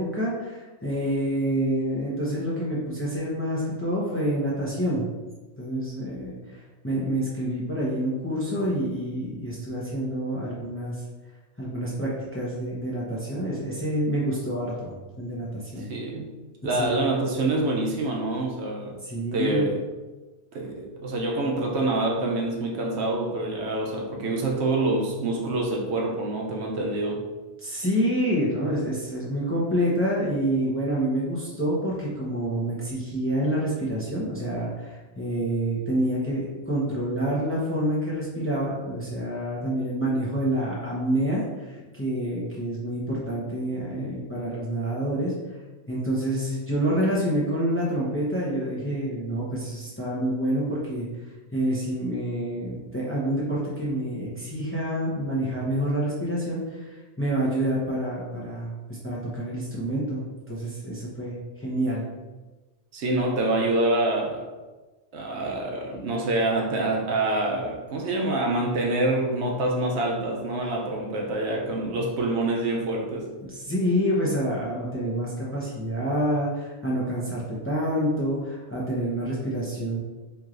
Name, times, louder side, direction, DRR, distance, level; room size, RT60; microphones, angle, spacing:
voice 1, 0.0-5.1 5.6-6.3 6.8-11.0 11.6-15.9 16.7-16.8 19.0-19.7 27.6-45.3 45.9-51.1 51.5-62.0 73.4-80.0, right 1 dB, 15° left, -6 dB, 0.7 m, -27 dB
voice 2, 15.8-16.3 16.6-19.0 19.3-19.8 20.5-27.2 62.9-64.5 65.1-73.3, right 2 dB, 70° right, 0 dB, 0.9 m, -26 dB
4.5 x 3.1 x 2.5 m, 1.2 s
omnidirectional pair, 1.2 m